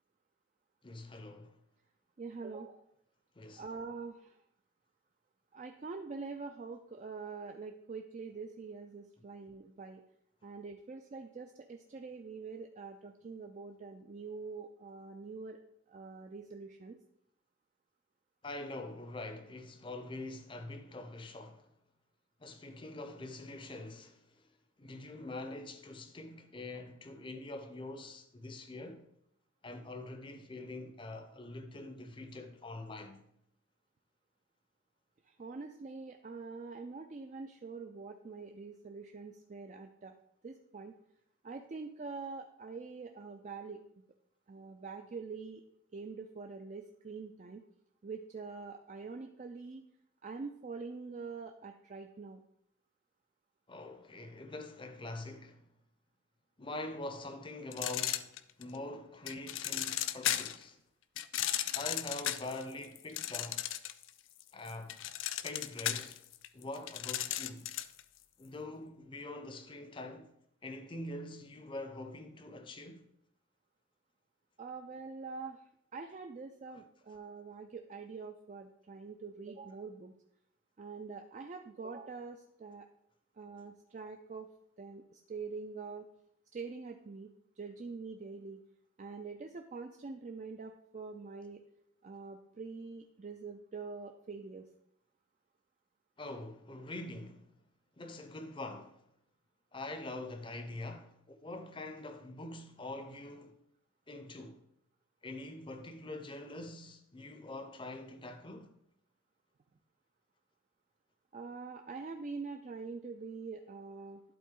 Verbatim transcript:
Yes, hello. Yeah, hello. Yes, Uh, I can't believe how uh, like quickly this year is flying by, and it feels like just yesterday we were uh, talking about uh, new, uh, newer uh, resolutions. I know, right? It's always a bit of a shock. Uh, Speaking of resolutions, did you manage to stick uh, to any of yours this year? I'm already feeling uh, a little defeated on mine. Honestly, uh, I'm not even sure what my resolutions were at uh, this point. I think uh, I uh, value, uh, vaguely aimed for a less screen time, which uh, ironically I'm falling uh, at right now. Okay, that's a classic. Mine was something about more creative pursuits. I have barely picked up a paintbrush. What about you? Though beyond the screen time, anything else you were hoping to achieve? Uh, well, uh, I had this uh, uh, vague idea of uh, trying to read more books, and uh, I have got a sta- uh, stack of them staring, uh, staring at me, judging me daily, and it is a constant reminder of uh, my uh, pre-reserved uh, failures. Oh, reading. That's a good one. I love that idea. What kind of books are you into? Any particular genres you are trying to tackle? Uh, I have been uh, trying to be. Uh,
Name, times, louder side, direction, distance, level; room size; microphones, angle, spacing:
voice 1, 0.8-1.6 3.4-3.6 18.4-21.7 22.4-24.5 24.8-29.0 29.6-33.2 53.7-55.6 56.6-60.8 61.7-63.7 64.5-65.0 65.4-66.2 66.5-67.7 68.4-70.3 70.6-73.0 76.7-76.8 96.2-97.5 98.0-99.0 99.7-103.5 104.1-104.6 105.2-108.7, left 2 dB, 25° left, 0.6 m, -44 dB
voice 2, 2.2-2.8 3.6-4.4 5.5-10.0 10.4-15.6 15.9-16.9 35.3-40.1 40.4-40.9 41.4-43.8 44.5-45.6 45.9-47.6 48.0-49.8 50.2-52.4 74.6-75.6 75.9-80.1 80.8-82.9 83.4-84.5 84.8-86.0 86.5-87.3 87.6-88.6 89.0-91.6 92.0-94.6 111.3-114.2, right 4 dB, 35° right, 0.3 m, -45 dB
sound 1, 57.7-58.8 59.3-60.6 61.2-64.1 64.4-68.0, left 12 dB, 70° left, 0.4 m, -35 dB
11.0 x 4.0 x 3.7 m
head